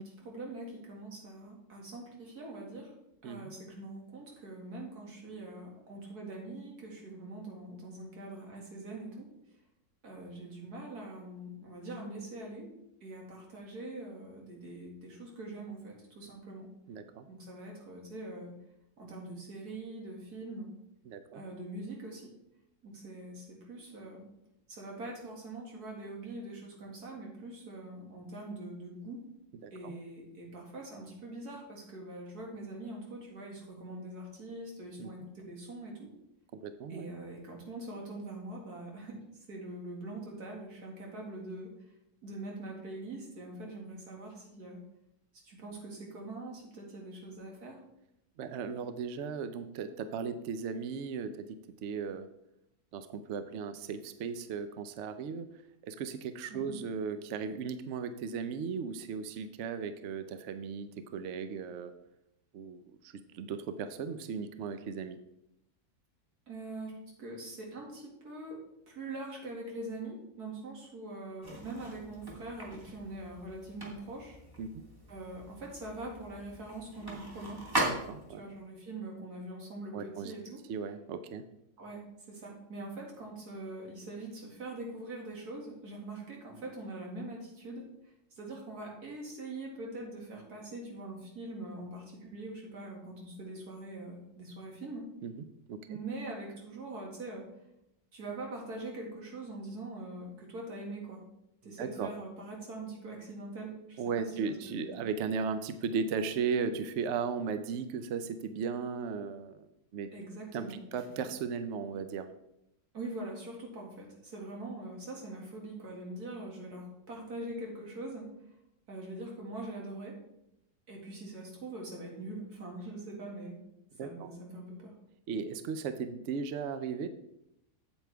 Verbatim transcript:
Petit problème là qui commence à à s'amplifier, on va dire, Mmh heu, mh. c'est que je me rends compte que même quand je suis, heu, entourée d'amis, que je suis vraiment dans dans un cadre assez zen et tout, heu, j'ai du mal à, mmh, on va dire, à me laisser aller et à partager, heu, des des des choses que j'aime, en fait, tout simplement. D'accord, Donc ça va être, heu, tu sais, heu, en termes de séries, de films, d'accord. heu, de musique aussi. Donc c'est c'est plus, heu, ça va pas être forcément, tu vois, des hobbies ou des choses comme ça, mais plus, heu, en termes de de goût D'accord. et et parfois c'est un petit peu bizarre parce que, bah, je vois que mes amis entre eux, tu vois, ils se recommandent des artistes, ils se font Mmh. écouter des sons et tout Complètement, ouais. et heu et quand tout le monde se retourne vers moi, bah, c'est le le blanc total. Je suis incapable de de mettre ma playlist et en fait, j'aimerais savoir si, heu, si tu penses que c'est commun, si peut-être il y a des choses à faire? Bah, alors déjà, heu, donc tu as tu as parlé de tes amis, heu, tu as dit que tu étais, heu, dans ce qu'on peut appeler un safe space, heu, quand ça arrive. Est-ce que c'est quelque chose, Mmh. heu, qui arrive uniquement avec tes amis ou c'est aussi le cas avec, heu, ta famille, tes collègues, heu, ou juste d'autres personnes ou c'est uniquement avec les amis? Heu, je pense que c'est un petit peu plus large qu'avec les amis, dans le sens où, heu, même avec mon frère avec qui on est, heu, relativement proches, Mmh mh. heu, en fait, ça va pour les références qu'on a en commun. D'accord, Tu ouais. vois, genre les films qu'on a vus ensemble Ouais, quand petits et c'est tout. petit, ouais, OK. Ouais, c'est ça. Mais en fait, quand, heu, il s'agit de se faire découvrir des choses, j'ai remarqué qu'en fait, on a la même attitude. C'est-à-dire qu'on va essayer peut-être de faire passer, tu vois, un film, heu, en particulier ou je sais pas, heu, quand on se fait des soirées, heu, des soirées films, Mmh mh. OK. mais avec toujours, heu, tu sais, heu, tu vas pas partager quelque chose en disant, heu, que toi tu as aimé, quoi. Tu essaies de D'accord. faire, heu, paraître ça un petit peu accidentel. Je sais pas Ouais, si tu vois tu ce que je veux tu dire? avec un air un petit peu détaché, heu, tu fais: «Ah, on m'a dit que ça, c'était bien», heu, mais tu t'impliques Exactement. pas personnellement, on va dire. Oui, voilà, surtout pas, en fait. C'est vraiment, heu, ça, c'est ma phobie, quoi, de me dire, heu, je vais leur partager quelque chose, heu, je vais dire que moi j'ai adoré et puis si ça se trouve, ça va être nul. Enfin, je sais pas, mais ça me D'accord. ça me fait un peu peur. Et est-ce que ça t'est déjà arrivé?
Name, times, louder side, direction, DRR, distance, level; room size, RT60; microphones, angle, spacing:
voice 1, 0.0-2.9 3.2-9.3 10.0-12.7 13.0-16.7 17.3-18.5 19.0-20.7 21.3-22.3 22.8-24.2 24.7-29.2 29.7-36.1 36.9-39.2 39.5-41.7 42.2-44.8 45.5-47.8 56.5-56.8 66.5-66.9 67.2-68.6 68.9-74.4 75.1-77.6 78.3-80.6 81.8-87.8 88.4-95.1 95.9-97.5 98.1-101.2 101.6-105.0 110.1-110.8 112.9-118.3 118.9-120.2 120.9-123.6 124.0-124.9, right 2 dB, 90° right, -1 dB, 2.6 m, -43 dB
voice 2, 16.9-17.3 21.1-21.4 29.6-29.9 35.0-35.1 36.5-37.1 48.4-51.5 51.8-52.3 52.9-55.5 55.9-61.9 62.5-65.2 74.6-74.7 77.8-78.4 79.9-80.3 80.7-81.4 95.2-95.3 95.7-95.8 101.6-102.1 104.0-109.7 109.9-110.1 110.5-112.3 124.0-124.3 125.3-127.1, right 6 dB, 60° right, 10 dB, 0.8 m, -36 dB
sound 1, 71.4-78.5, right 1 dB, 15° right, 1.8 m, -39 dB
8.6 x 8.0 x 3.4 m, 0.81 s
omnidirectional pair, 1.6 m